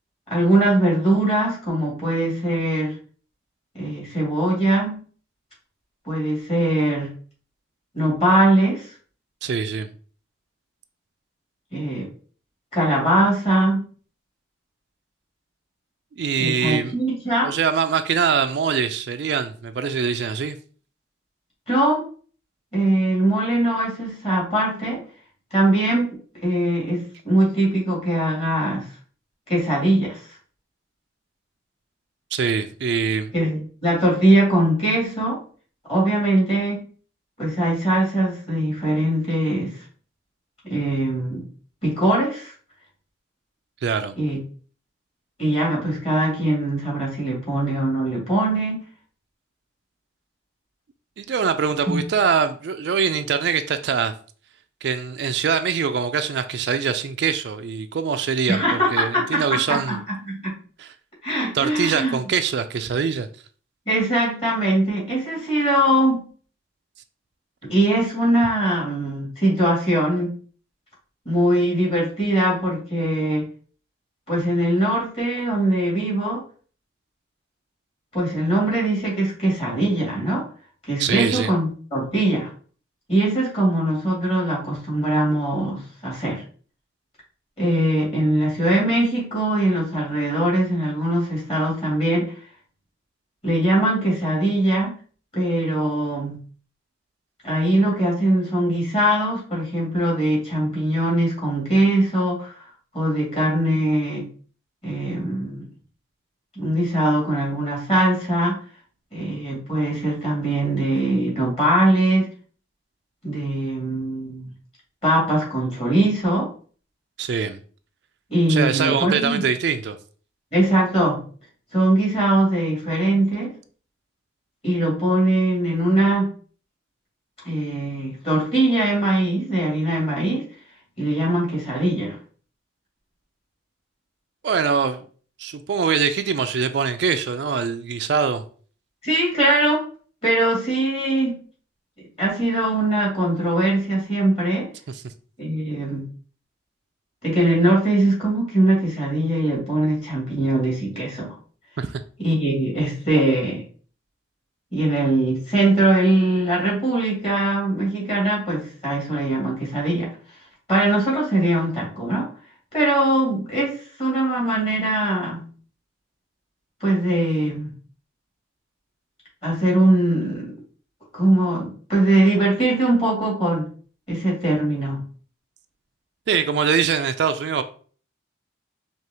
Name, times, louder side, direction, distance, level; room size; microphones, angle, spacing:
voice 1, 0.3-2.9 3.7-5.0 6.1-7.1 7.9-8.9 11.7-12.1 12.7-13.8 16.4-17.5 21.7-22.1 22.7-25.0 25.5-28.8 29.5-30.2 33.3-35.4 35.8-36.8 37.4-39.7 40.6-41.5 41.8-42.5 44.2-44.4 45.4-48.8 51.9-52.0 58.5-60.0 60.3-60.5 61.2-62.2 63.9-66.3 67.6-70.3 71.3-73.5 74.3-76.4 78.1-80.4 80.9-82.5 83.1-86.4 87.6-92.2 93.4-95.0 95.3-96.4 97.4-102.5 102.9-104.3 104.8-105.7 106.6-108.6 109.1-112.3 113.2-114.5 115.0-116.5 118.3-119.5 120.5-121.2 121.7-123.5 124.6-126.3 127.4-130.4 131.0-132.2 139.0-139.8 140.2-141.4 142.2-144.7 145.4-146.1 147.2-151.3 152.2-153.6 154.7-160.1 160.7-162.3 162.7-165.4 166.8-167.7 169.4-170.5 171.1-173.7 174.1-175.0, right 1 dB, 30° left, 2.1 m, -21 dB
voice 2, 9.4-9.9 16.2-16.9 17.4-20.6 32.3-33.3 43.8-44.1 51.2-54.1 54.8-60.0 60.8-60.9 61.5-63.3 81.0-81.5 117.2-117.6 118.5-120.0 134.4-135.0 135.4-138.4 151.8-151.9 176.3-177.6, right 6 dB, 60° right, 0.3 m, -23 dB
4.7 x 2.9 x 2.8 m
head